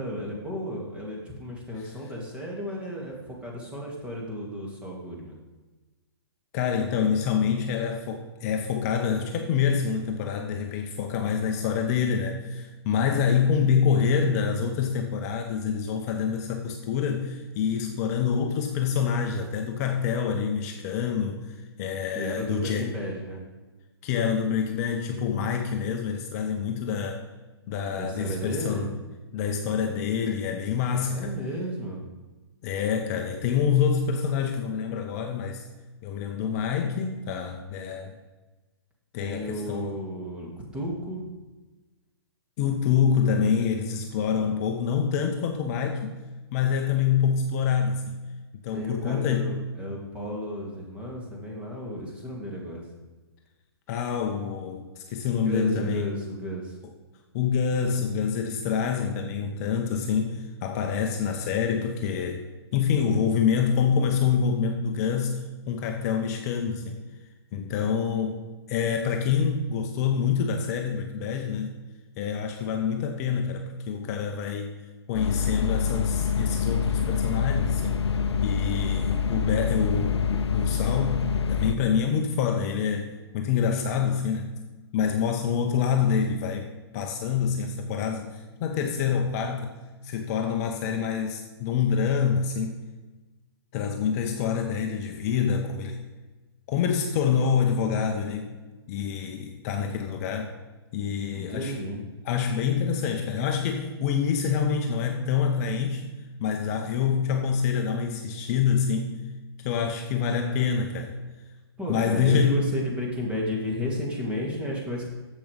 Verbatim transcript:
ela é boa? Ela é tipo uma extensão da série ou ela é focada só na história do, do Saul Goodman? Cara, então, inicialmente é, fo- é focada, acho que a primeira, segunda temporada, de repente, foca mais na história dele, né? Mas aí, com o decorrer das outras temporadas, eles vão fazendo essa costura e explorando outros personagens, até do cartel ali, mexicano, Que é, era do do Breaking Jack, Bad, né? que era do Breaking Bad, tipo o Mike mesmo, eles trazem muito da, Da da, história desse person... dele? da história dele, é bem massa, É cara. mesmo. É, cara, e tem uns outros personagens que eu não me lembro agora, mas eu me lembro do Mike, tá? né? Tem a Tem questão. o Cutuco. E o Tuco também, eles exploram um pouco, não tanto quanto o Mike, mas é também um pouco explorado, assim. Então, Tem o por cara conta. que é o, é o Paulo Os Irmãos também lá. O, eu esqueci o nome dele agora. Ah, o... esqueci o O nome dele Gus, o Gus, também. o Gus. O Gus, o Gus eles trazem também um tanto, assim, aparece na série, porque, enfim, o envolvimento, como começou o envolvimento do Gus com o cartel mexicano, assim. Então, é, para quem gostou muito da série Breaking Bad, né, é, eu acho que vale muito a pena, cara, porque o cara vai conhecendo essas, esses outros personagens, assim. E o, Be- o, o Saul, também pra mim é muito foda, ele é muito engraçado, assim, né? Mas mostra um outro lado dele, vai passando assim as temporadas, na terceira ou quarta se torna uma série mais de um drama, assim, traz muita história dele de vida, como ele, como ele se tornou advogado ali e tá naquele lugar. E acho, Entendi. acho bem interessante, cara. Eu acho que o início realmente não é tão atraente, mas dá- eu te aconselho a dar uma insistida, assim, que eu acho que vale a pena, cara. Pô, Mas cara, eu que deixa. gostei de Breaking Bad e vi recentemente, né? Acho que vai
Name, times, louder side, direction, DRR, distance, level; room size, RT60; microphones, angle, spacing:
voice 1, 0.0-5.3 22.1-23.4 27.9-28.9 31.1-32.1 39.2-41.2 48.7-52.8 55.4-56.8 90.6-91.1 101.3-102.0 109.7-109.8 110.2-110.7 111.8-115.0, equal, 10° right, -2 dB, 2.2 m, -33 dB
voice 2, 6.5-22.9 24.0-27.2 27.7-28.9 29.3-31.3 32.6-35.6 36.0-38.1 39.1-40.0 42.6-46.1 46.5-48.2 48.6-49.5 53.9-56.1 57.3-62.4 62.7-67.0 67.5-71.7 72.2-74.7 75.1-78.0 78.4-81.2 81.5-84.5 84.9-86.7 86.9-89.7 90.0-92.8 93.7-96.0 96.7-98.5 98.9-100.6 100.9-101.8 102.2-106.0 106.4-109.2 109.6-111.1 111.9-112.6, left 7 dB, 40° left, 4 dB, 0.8 m, -26 dB
sound 1, 75.1-81.7, left 6 dB, 85° left, 0.7 m, -26 dB
7.5 x 7.0 x 5.1 m, 1.2 s
hypercardioid pair, 135°, 14 cm